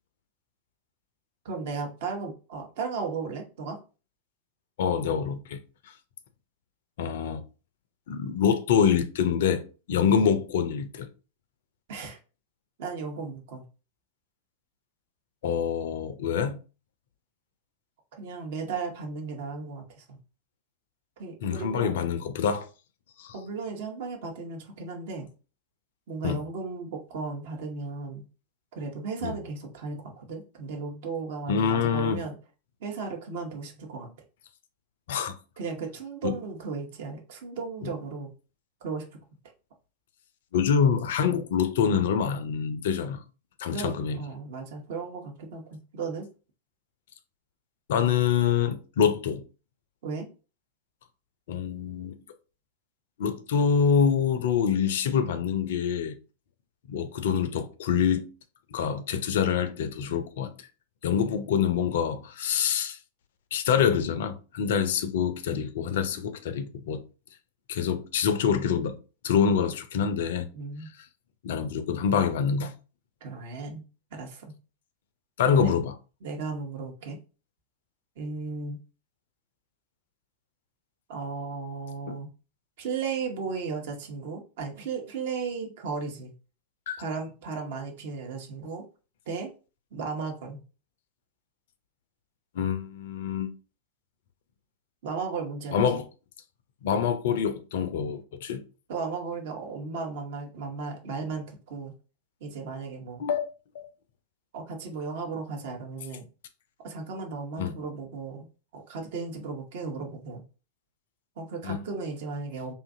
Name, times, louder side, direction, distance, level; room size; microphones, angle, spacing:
voice 1, 1.4-3.8 11.9-12.2 12.8-13.6 18.2-20.2 21.2-22.0 23.3-25.3 26.1-28.2 28.7-32.4 32.8-34.1 35.6-38.3 38.8-39.2 43.7-46.3 50.0-50.3 70.5-70.9 73.2-73.8 74.1-74.5 75.4-75.7 76.2-77.2 78.2-78.8 81.1-82.3 82.8-86.3 87.0-88.8 89.3-89.5 89.9-90.6 95.0-95.8 98.9-101.9 102.4-103.2 104.5-106.2 106.8-108.5 108.7-110.4 111.4-112.7, right 4 dB, 55° right, 0.8 m, -35 dB
voice 2, 4.8-5.6 7.0-7.4 8.1-9.6 9.9-11.1 15.4-16.6 21.4-22.7 23.2-23.3 26.2-26.4 29.2-29.4 31.5-32.2 35.1-35.4 36.2-36.4 37.8-37.9 40.5-43.2 43.6-44.2 47.9-49.4 51.5-52.2 53.2-56.1 56.9-58.3 58.7-60.5 61.0-63.0 63.5-67.0 67.7-69.0 69.2-70.5 71.4-72.7 75.4-75.9 82.1-82.2 86.9-87.0 92.6-93.5 95.7-96.1 96.8-98.6 103.2-103.5 103.7-103.9 107.6-107.7 111.6-111.8, left 7 dB, 55° left, 0.4 m, -26 dB
2.6 x 2.4 x 2.5 m
figure-of-eight pair, 90°, 0 cm